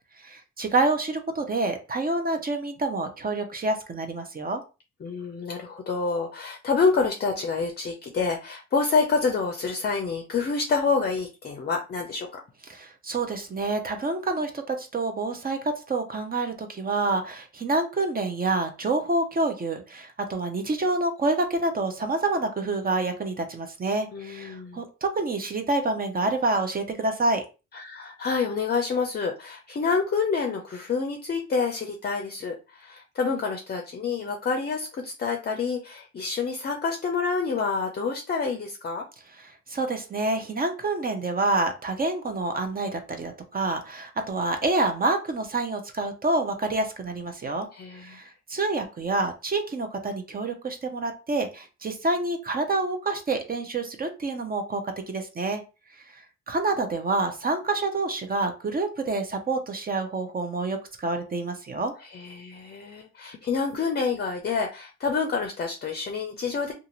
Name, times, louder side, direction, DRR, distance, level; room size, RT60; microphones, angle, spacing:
voice 1, 0.2-4.6 12.7-27.4 39.4-47.7 47.9-55.6 56.1-56.2 56.5-61.9, right 2 dB, 30° right, 6 dB, 0.6 m, -27 dB
voice 2, 5.0-12.4 24.1-24.8 27.7-39.0 47.7-48.2 62.1-66.7, left 4 dB, 35° left, 3 dB, 0.5 m, -27 dB
2.5 x 2.4 x 2.9 m, 0.31 s
cardioid pair, 90°, 30 cm